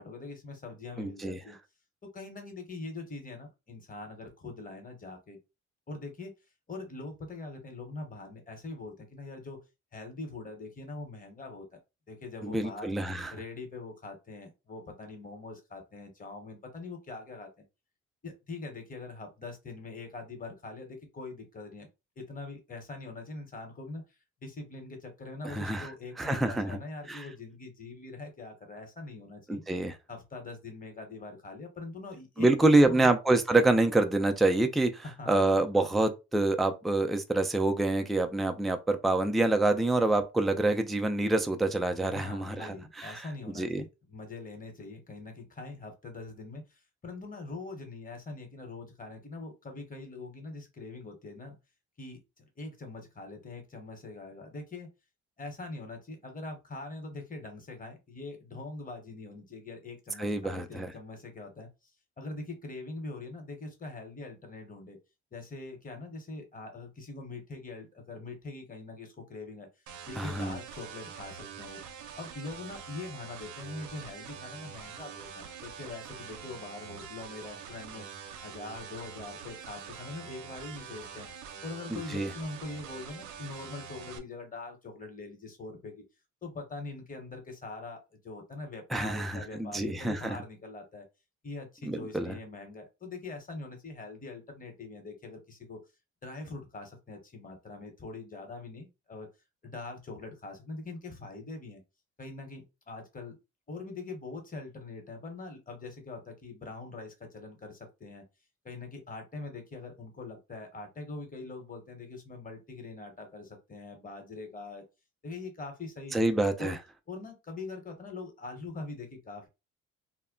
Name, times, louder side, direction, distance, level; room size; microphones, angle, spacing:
voice 1, 0.0-1.6 2.0-5.4 5.9-6.3 6.7-9.6 9.9-11.7 12.1-12.9 13.3-17.5 18.2-21.9 22.2-24.0 24.4-29.6 30.1-33.1 35.0-35.5 42.1-51.6 52.0-54.9 55.4-61.7 62.2-65.0 65.3-69.7 70.1-71.8 72.2-78.0 78.4-81.3 81.6-86.0 86.4-91.0 91.4-95.8 96.2-99.3 99.6-101.8 102.2-103.4 103.7-108.2 108.6-114.8 115.2-116.8 117.1-119.5, left 3 dB, 30° left, 1.1 m, -43 dB
voice 2, 1.0-1.4 12.4-13.3 25.4-25.9 26.2-26.8 27.1-27.3 29.5-29.9 32.4-43.2 43.6-43.8 60.2-60.9 70.2-70.6 81.9-82.3 88.9-90.4 91.8-92.4 116.1-116.8, right 2 dB, ahead, 0.3 m, -27 dB
sound 1, 69.9-84.2, right 7 dB, 75° right, 0.6 m, -45 dB
2.1 x 2.1 x 3.6 m
cardioid pair, 90°, 30 cm